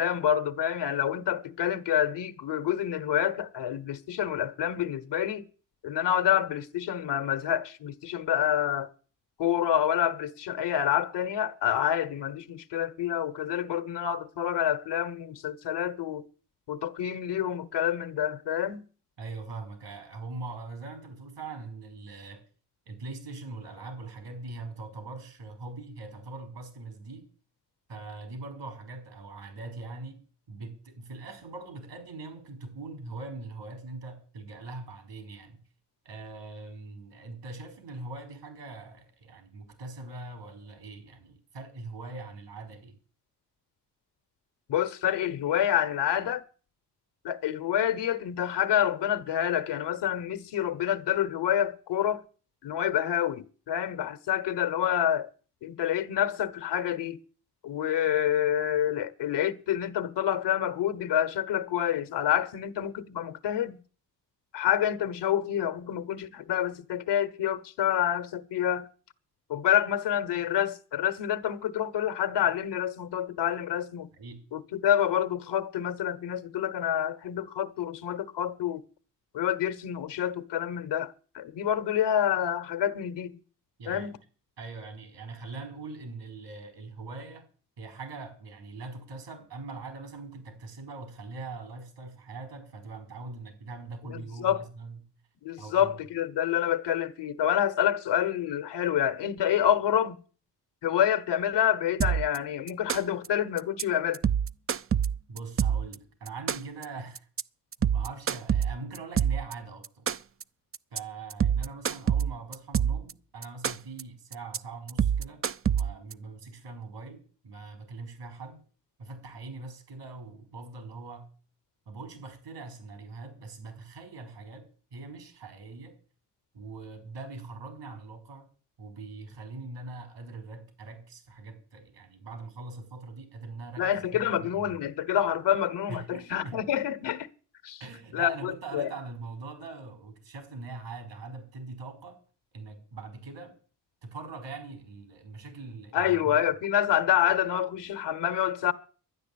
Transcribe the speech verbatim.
فاهم برضه، فاهم يعني لو انت بتتكلم كده دي جزء من الهوايات البلاي ستيشن والافلام بالنسبه لي. ان انا اقعد العب بلاي ستيشن ما ما ازهقش بلاي ستيشن بقى، كوره او العب بلاي ستيشن اي العاب تانية آه، عادي ما عنديش مشكله فيها. وكذلك برضه ان انا اقعد اتفرج على افلام ومسلسلات و... وتقييم ليهم والكلام من ده، فاهم. ايوه فاهمك. هم زي ما انت بتقول فعلا ان ال- البلاي ستيشن والالعاب والحاجات دي هي ما تعتبرش هوبي، هي تعتبر الباستمز دي. فدي برضو حاجات او عادات يعني بت في الاخر برضو بتأدي ان هي ممكن تكون هواية من الهوايات اللي انت تلجأ لها بعدين يعني. أم، انت شايف ان الهواية دي حاجة يعني مكتسبة ولا ايه؟ يعني فرق الهواية عن العادة ايه؟ بص، فرق الهوايه عن العاده، لا الهوايه ديت انت حاجه ربنا اداها لك. يعني مثلا ميسي ربنا اداله الهوايه في الكوره ان هو يبقى هاوي، فاهم، بحسها كده اللي هو انت لقيت نفسك في الحاجه دي ولقيت ان انت بتطلع فيها مجهود يبقى شكلك كويس. على عكس ان انت ممكن تبقى مجتهد في حاجه انت مش هاوي فيها، ممكن ما تكونش بتحبها بس بتجتهد فيها وبتشتغل على نفسك فيها. خد بالك مثلا زي الرسم، الرسم ده انت ممكن تروح تقول لحد علمني رسم وتقعد تتعلم رسم. حقيقي. والكتابه برضو، الخط مثلا في ناس بتقول لك انا بحب الخط ورسومات الخط و... ويقعد يرسم نقوشات والكلام من ده، دي برضو ليها حاجات من دي، فاهم. يعني ايوه، يعني يعني خلينا نقول ان ال- الهوايه هي حاجه يعني لا تكتسب، اما العاده مثلا ممكن تكتسبها وتخليها لايف ستايل في حياتك، فتبقى متعود انك بتعمل ده كل يوم بالظبط، مثلا. او بالظبط كده، ده اللي انا بتكلم فيه. طب انا هسألك سؤال حلو، يعني انت ايه اغرب هوايه بتعملها بعيد عن، يعني ممكن حد مختلف ما يكونش بيعملها. بص هقول لك انا عندي كده ما اعرفش، أنا ممكن اقول لك ان هي عاده اكتر. فان انا مثلا اول ما بصحى من النوم انا مثلا في ساعه ساعه ونص كده ما ما بمسكش فيها الموبايل، ما بكلمش فيها حد، بفتح عيني بس كده وبفضل اللي هو ما بقولش بخترع سيناريوهات، بس بتخيل حاجات هي مش حقيقيه. وده بيخرجني عن الواقع وبيخليني ان انا قادر أرك- اركز في حاجات، يعني بعد ما اخلص الفتره دي قادر ان انا لا اركز انت كده في مجنون، انت كده حرفيا مجنون ومحتاج تعالج. لا لا انا كنت بص، قريت عن الموضوع ده واكتشفت ان هي عاده عاده بتدي طاقه انك بعد كده تفرغ يعني المشاكل اللي ايوه ايوه، في ناس عندها عاده ان هو يخش الحمام يقعد ساعه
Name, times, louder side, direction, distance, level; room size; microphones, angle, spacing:
voice 1, 0.0-5.5 5.8-8.9 9.4-16.2 16.7-18.9 44.7-46.4 47.2-52.2 52.6-55.3 55.6-57.2 57.6-63.8 64.5-68.9 69.5-74.1 74.5-78.8 79.3-83.4 83.9-84.2 94.1-94.6 95.4-100.2 100.8-104.2 133.8-137.3 137.6-137.8 138.1-138.9 145.9-148.7, left 10 dB, 70° left, 1.3 m, -27 dB
voice 2, 19.2-22.4 22.9-27.3 27.9-30.2 30.5-35.6 36.1-43.0 74.2-74.4 83.8-84.1 84.6-87.5 87.8-95.1 95.6-96.0 105.3-107.3 107.8-110.1 110.9-115.4 115.7-118.6 119.0-121.3 121.9-124.7 124.9-125.9 126.5-128.5 128.8-134.8 135.9-136.9 137.8-142.2 142.5-143.5 144.0-146.4, right 3 dB, 70° right, 5.3 m, -42 dB
sound 1, 102.0-102.4 102.7-103.3 103.6-103.8 104.1-106.0 106.3-106.8 107.2-107.4 107.7-109.5 109.8-110.4 110.7-111.0 111.3-113.1 113.4-114.0 114.3-114.6 114.9-116.1, right 8 dB, 30° right, 0.6 m, -26 dB
12.0 x 9.8 x 8.7 m
supercardioid pair, 45°, 43 cm